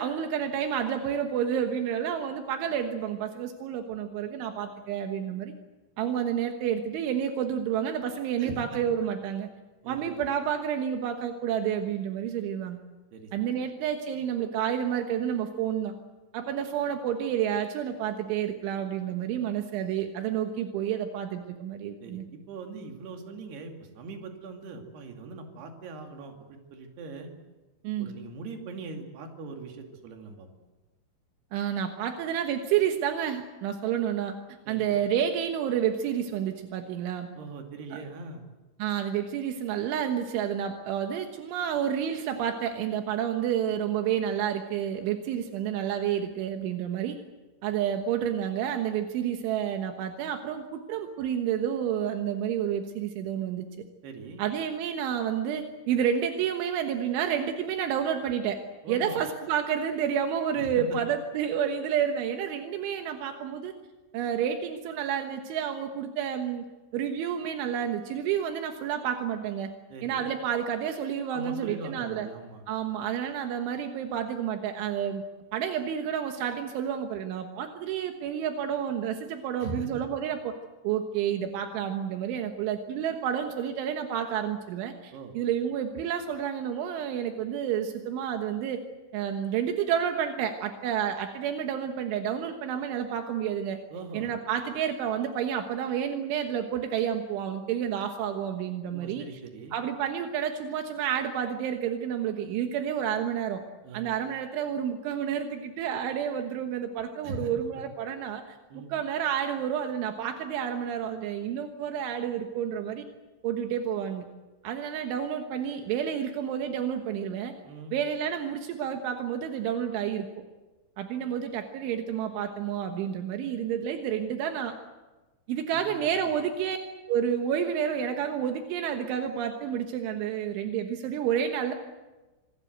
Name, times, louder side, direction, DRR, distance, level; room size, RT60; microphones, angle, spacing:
voice 1, 0.0-5.5 6.0-9.5 9.9-12.8 13.3-15.9 16.3-22.3 27.8-28.1 31.5-34.3 34.7-37.3 38.8-47.2 47.6-53.7 54.4-58.6 58.9-63.7 64.1-66.6 66.9-69.7 70.0-72.3 72.7-75.2 75.5-80.5 80.8-88.8 89.1-93.8 94.1-99.3 99.7-103.6 103.9-108.6 108.9-113.1 113.4-114.3 114.6-117.5 117.9-120.3 121.0-124.8 125.5-126.8 127.1-131.7, right 9 dB, 85° right, 5 dB, 3.7 m, -30 dB
voice 2, 8.4-8.8 9.8-10.2 13.1-13.7 22.0-27.3 28.0-30.5 34.7-35.0 37.3-38.4 54.0-54.4 58.8-59.2 60.6-61.0 69.9-70.3 71.3-72.6 79.6-80.0 85.1-85.3 93.9-94.3 98.9-99.7 103.8-104.1 107.2-107.5 108.7-108.9 117.6-118.0 125.7-126.2, right 3 dB, 60° right, 3 dB, 4.4 m, -41 dB
26.0 x 20.0 x 8.0 m, 1.2 s
omnidirectional pair, 5.4 m